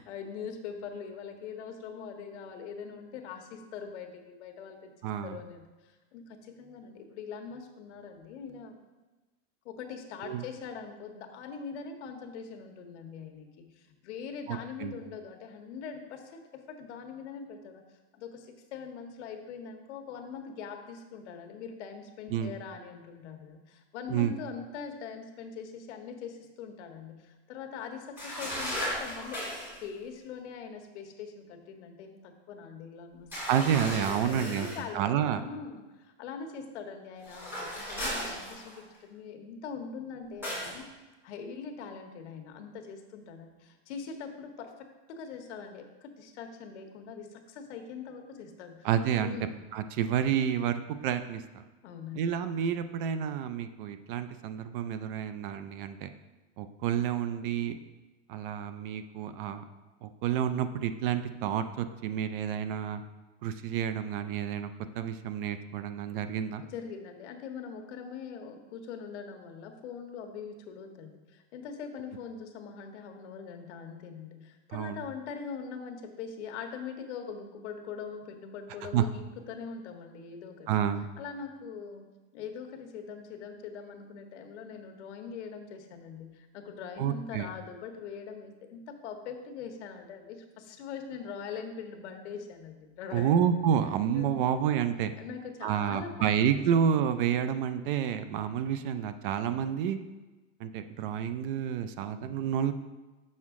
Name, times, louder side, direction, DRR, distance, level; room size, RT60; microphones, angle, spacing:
voice 1, 0.0-4.9 5.2-8.8 9.6-17.8 18.1-29.5 29.8-33.5 34.0-40.9 41.2-48.9 49.2-49.5 51.8-52.2 66.6-80.8 81.2-82.1 82.3-93.4 94.1-94.5 95.0-96.6, left 6 dB, 75° left, 5 dB, 1.2 m, -42 dB
voice 2, 5.0-5.4 10.2-10.4 14.5-14.9 22.3-22.5 24.1-24.3 33.5-34.7 34.9-35.4 48.8-49.4 49.7-51.6 52.2-56.1 56.6-57.7 58.3-59.6 60.0-63.0 63.4-64.7 65.0-66.6 74.7-75.0 78.9-79.0 80.7-81.0 87.0-87.5 93.1-95.1 95.6-100.0 100.6-102.7, right 9 dB, 50° right, 10 dB, 0.5 m, -29 dB
sound 1, 28.2-29.8 33.3-34.9 37.2-39.0 40.4-40.8, equal, 5° right, 2.6 m, -36 dB
7.0 x 6.4 x 3.6 m, 1.2 s
supercardioid pair, 170°, 35 cm